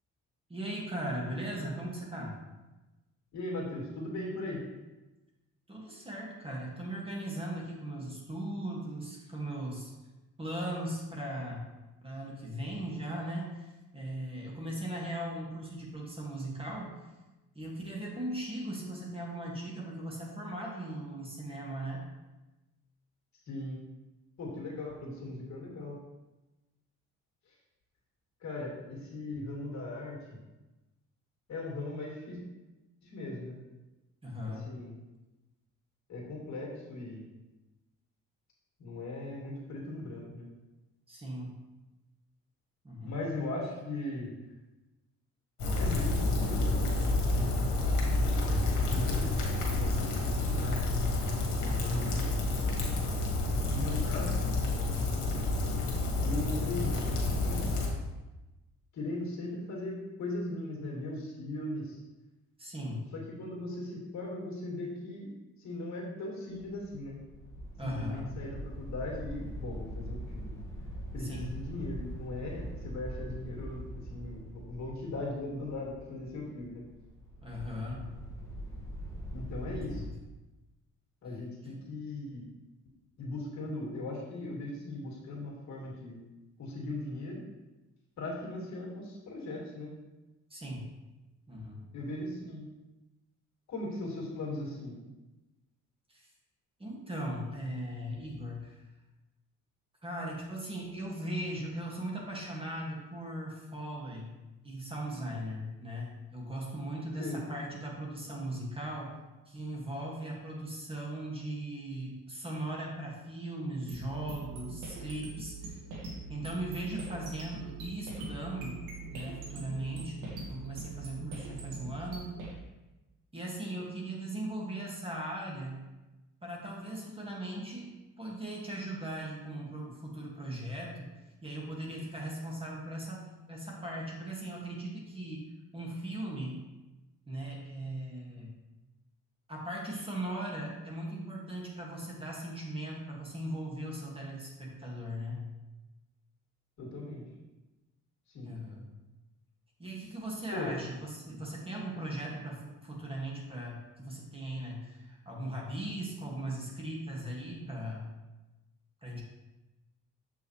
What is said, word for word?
E aí, cara, beleza? Como que você tá? E aí, Matheus, tudo bem por aí? Tudo certo, cara. Tô me organizando aqui com meus estudos, com meus planos para ano que vem já, né? É, eu comecei, na real, um curso de produção musical e eu queria ver contigo se você tem alguma dica, porque você é formado em, em cinema, né? Sim. Pô, que legal, produção musical é legal. Cara, esse ramo da arte é um ramo mais difícil mesmo, né? Aham. Assim, é complexo e não é muito preto no branco, né? Sim. Uhum. Mas eu acho que qualquer jeito você consegue fazer uma faculdade, uma pós. No meu caso, eu tô querendo sempre fazer coisas minhas, né? Meus filmes. Sim. Só que quando você se forma, você vê que, sim, não é tão simples assim, né? Simplesmente Aham. sair da faculdade e, bom, vou fazer um filme. Precisa Sim. de dinheiro. E não é que você vai achar dinheiro, assim, v- vão te dar dinheiro do nada para fazer seu filme, né? Aham. Então é isso. A gente tem que ir buscando, eu acho que eu vejo assim, ir buscando uma forma de conseguir um dinheiro para financiar nossos projetos, né? Sim. Uhum. Eu vejo assim. Como que são seus planos assim? Então, é, Igor. Cara, tipo assim, eu vejo, eu sou muito apaixonado por Foley e sound designer, né? Eu gosto muito dessa Sei. parte da produção musical que envolve a produção de sonora para filmes, jogos, clipes. Então, eu me vejo fazendo e estudando, né, futuramente. Eu comecei a fazer o curso já faz um ano. E assim, eu queria desenvolver essa área para talvez futuramente poder te ajudar aí com um pro- futuro projeto, e aí eu poderia ficar responsável por essa, essa parte, porque assim, eu acredito que um filme, né, é, a parte sonora é muito importante para você dar sentimento, para você envolver o seu telespectador, né? Totalmente. Sim. Aham. E aí, o que que você Pô, acha? Você, você tem algum projeto para futuramente para que você tenha aí, né? Algum rabisco, algumas escritas aí para para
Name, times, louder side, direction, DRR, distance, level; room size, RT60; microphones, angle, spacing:
voice 1, 0.5-2.4 5.7-9.9 10.4-11.7 12.0-16.9 17.6-22.0 34.2-34.7 41.1-41.6 42.8-43.2 54.1-54.4 62.6-63.1 67.8-68.3 71.2-71.5 77.4-78.1 79.7-80.1 90.5-90.9 91.5-91.9 96.1-96.3 96.8-98.8 100.0-104.4 104.6-109.1 109.5-115.8 116.3-118.8 119.1-122.3 123.3-125.8 126.4-131.1 131.4-135.5 135.7-136.6 137.3-138.5 139.5-145.4 148.4-148.9 149.8-158.1 159.0-159.2, right 1 dB, 20° right, -2 dB, 1.9 m, -38 dB
voice 2, 3.3-4.6 23.5-23.8 24.4-26.0 28.4-30.4 31.5-32.4 33.0-33.6 34.6-34.9 36.1-37.3 38.8-40.5 43.0-44.3 45.7-46.7 47.3-47.7 48.7-51.0 51.6-52.4 53.7-54.5 56.2-57.7 58.9-62.0 63.1-65.3 65.6-67.2 67.8-70.6 71.1-76.9 79.3-80.0 81.2-82.5 83.2-86.2 86.6-87.4 88.2-89.9 91.9-92.6 93.7-95.1 107.2-107.4 146.8-147.3 148.3-148.5 150.5-150.8, left 2 dB, 65° left, -3 dB, 2.3 m, -39 dB
Rain, 45.6-57.9, left 2 dB, 85° left, 1.7 m, -29 dB
sound 1, 66.5-80.1, equal, 10° left, 1.6 m, -43 dB
sound 2, 113.9-122.5, right 3 dB, 90° right, 1.9 m, -42 dB
7.7 x 5.6 x 3.2 m, 1.1 s
cardioid pair, 90°, 30 cm